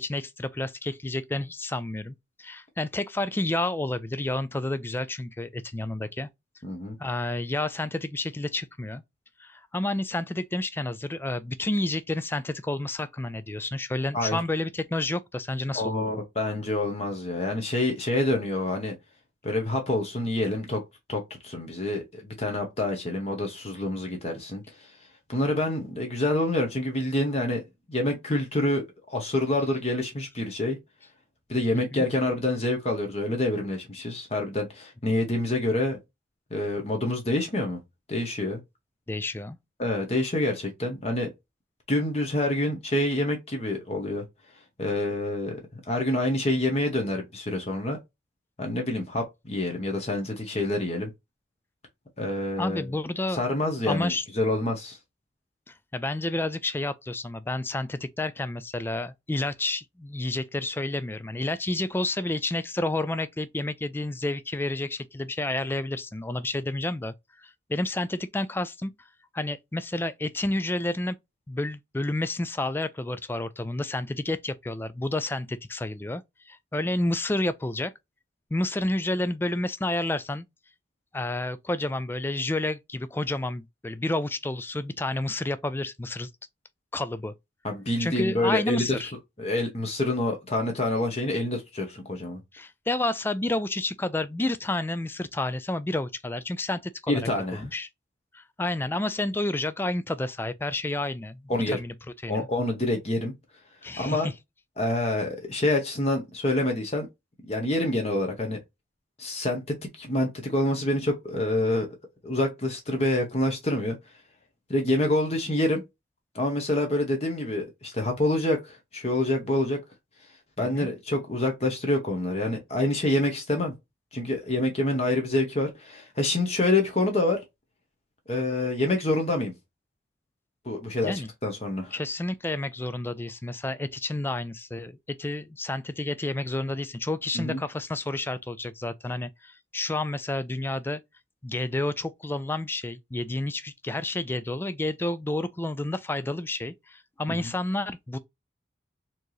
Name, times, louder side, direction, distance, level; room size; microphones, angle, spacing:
voice 1, 0.0-6.3 7.0-9.0 9.4-16.2 31.9-32.0 39.1-39.6 52.6-53.4 53.9-54.2 55.7-67.1 67.4-68.9 69.3-71.2 71.5-77.9 78.5-80.4 81.1-86.3 86.9-87.3 88.0-89.1 92.5-97.9 98.3-101.4 101.7-101.9 102.2-102.5 103.8-104.3 120.6-120.9 131.0-131.3 131.9-141.0 141.4-148.2, left 2 dB, 10° left, 0.3 m, -30 dB
voice 2, 6.6-6.9 14.1-14.4 15.7-18.9 19.4-20.8 21.1-24.9 25.3-30.8 31.5-36.0 36.5-37.8 38.1-38.6 39.8-41.3 41.9-44.2 44.8-48.0 48.6-51.1 52.2-52.9 53.3-55.0 87.6-89.0 89.4-92.4 97.1-97.7 101.5-101.8 102.3-103.3 104.0-104.3 104.8-107.1 107.4-108.6 109.2-111.9 112.2-114.0 114.7-115.8 116.3-119.8 120.6-123.7 124.1-127.4 128.3-129.5 130.6-131.9 137.3-137.6 147.3-147.5, left 1 dB, 35° left, 1.0 m, -27 dB
4.4 x 2.8 x 3.1 m
head